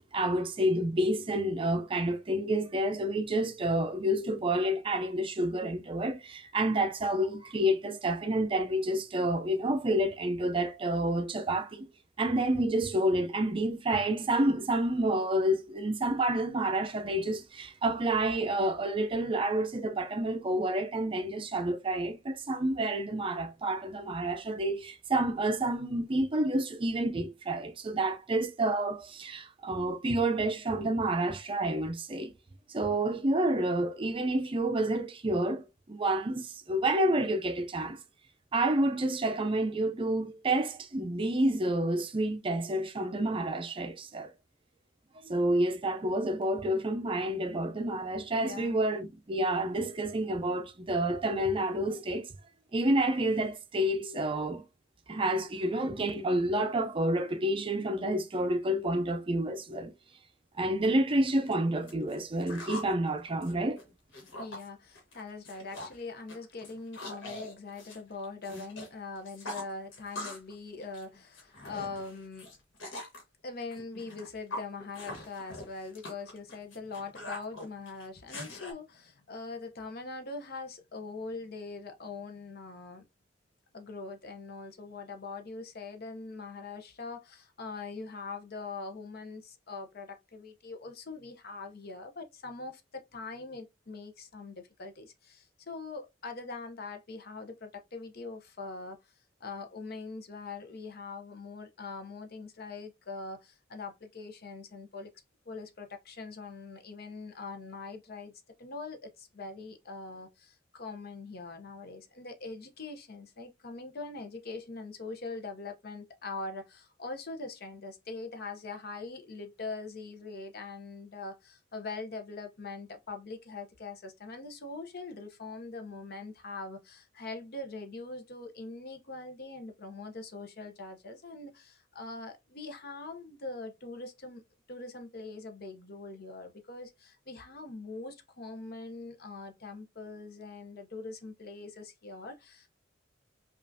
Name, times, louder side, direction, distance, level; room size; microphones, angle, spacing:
voice 1, 0.1-11.9 12.2-32.3 32.7-38.0 38.5-44.3 45.2-52.3 52.7-54.6 55.1-59.9 60.5-63.8, right 1 dB, 30° right, 0.5 m, -29 dB
voice 2, 48.4-48.8 64.4-72.5 73.4-83.0 83.7-99.0 99.4-105.1 105.5-108.3 108.6-134.4 134.7-142.7, left 3 dB, 55° left, 0.7 m, -42 dB
sound 1, 60.8-60.9 61.3-62.9 63.3-64.7 64.9-65.2 65.4-66.0 66.3-68.9 69.2-70.5 70.8-73.2 73.7-78.7, left 1 dB, 75° left, 1.5 m, -43 dB
5.3 x 2.4 x 2.6 m
head